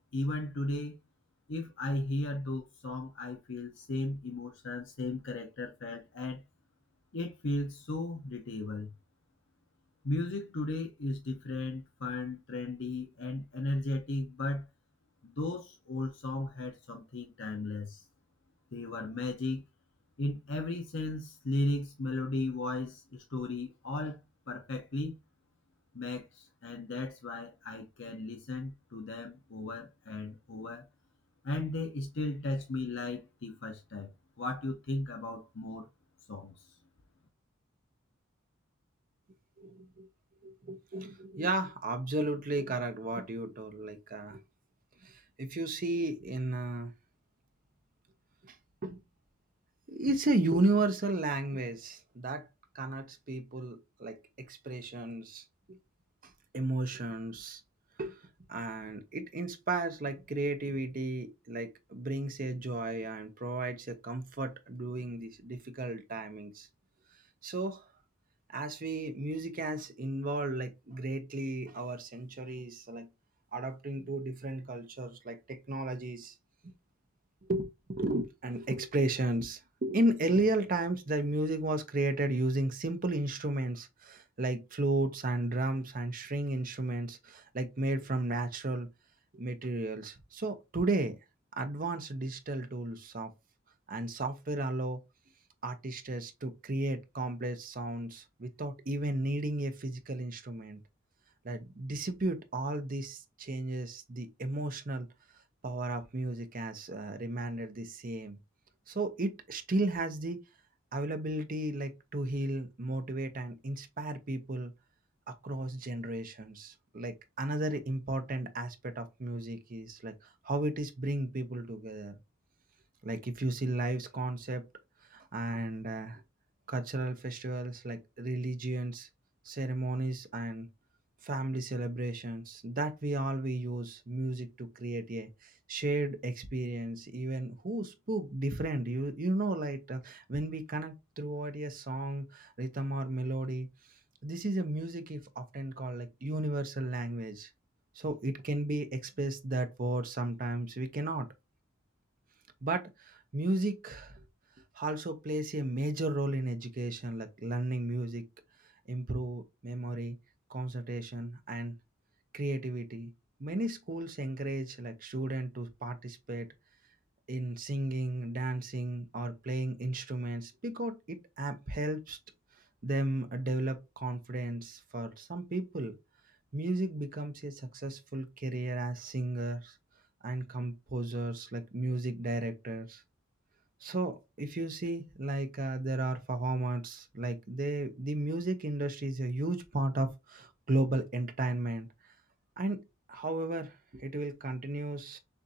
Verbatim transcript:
Even today, if I hear those songs, I feel same emotion, same character felt, and it feels so relatable. Music today is different, fun, trendy, and energetic, but those old songs had something timeless. They were magic in every sense lyrics, melody, voice, story, all perfectly matched, and that's why I can listen to them over and over and they still touch me like the first time. What you think about more songs? Yeah, absolutely correct what you told. Like, uh, if you see in, uh, it's a universal language that connects people, like expressions, emotions, and it inspires like creativity, like brings a joy and provides a comfort during these difficult timings. So as we music has involved like greatly our centuries, like adapting to different cultures like technologies and expressions. In earlier times the music was created using simple instruments like flutes and drums and string instruments, like made from natural materials. So today advanced digital tools of and software allow artists to create complex sounds without even needing a physical instrument. That dispute all these changes, the emotional power of music has uh, remained the same. So it still has the availability like to heal, motivate, and inspire people across generations. Like another important aspect of music is like how it is bring people together. Like if you see lives concept and uh, cultural festivals like religions, ceremonies, and family celebrations, that we all we use music to create a shared experience. Even who spoke different, you you know, like uh, when we connect throughout a song, rhythm, or melody, this is a music if often called like universal language. So it can be expressed that words sometimes we cannot, but music also plays a major role in education, like learning music improve memory, concentration, and creativity. Many schools encourage like students to participate in singing, dancing, or playing instruments because it am- helps them develop confidence. For some people music becomes a successful career as singers and composers, like music directors. So if you see like uh, there are performers, like they the music industry is a huge part of global entertainment, and however it will continues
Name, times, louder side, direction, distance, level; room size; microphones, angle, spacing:
voice 1, 0.1-1.0 1.5-6.4 7.1-8.9 10.0-14.7 15.2-18.0 18.7-19.6 20.2-24.2 24.5-25.1 25.9-30.9 31.4-34.1 34.4-35.9 36.3-36.8, left 2 dB, 65° left, 0.8 m, -36 dB
voice 2, 39.6-40.1 40.4-44.4 45.0-46.9 48.4-48.6 48.8-49.0 49.9-52.5 52.7-55.8 56.2-57.6 58.0-58.2 58.5-66.7 67.4-67.9 68.5-73.1 73.5-76.3 77.4-88.9 89.3-91.2 91.6-93.3 93.9-95.0 95.6-100.8 101.4-105.1 105.6-108.4 108.9-110.4 110.9-114.7 115.3-120.1 120.4-122.2 123.0-124.6 125.1-126.2 126.7-129.1 129.4-130.7 131.2-143.7 144.2-147.5 148.0-151.3 152.6-154.2 154.7-158.3 158.9-160.2 160.5-161.7 162.3-163.1 163.4-166.5 167.3-172.2 172.8-176.0 176.5-179.7 180.2-183.0 183.8-191.9 192.6-195.2, right 2 dB, 45° right, 0.7 m, -34 dB
6.7 x 2.5 x 2.7 m
head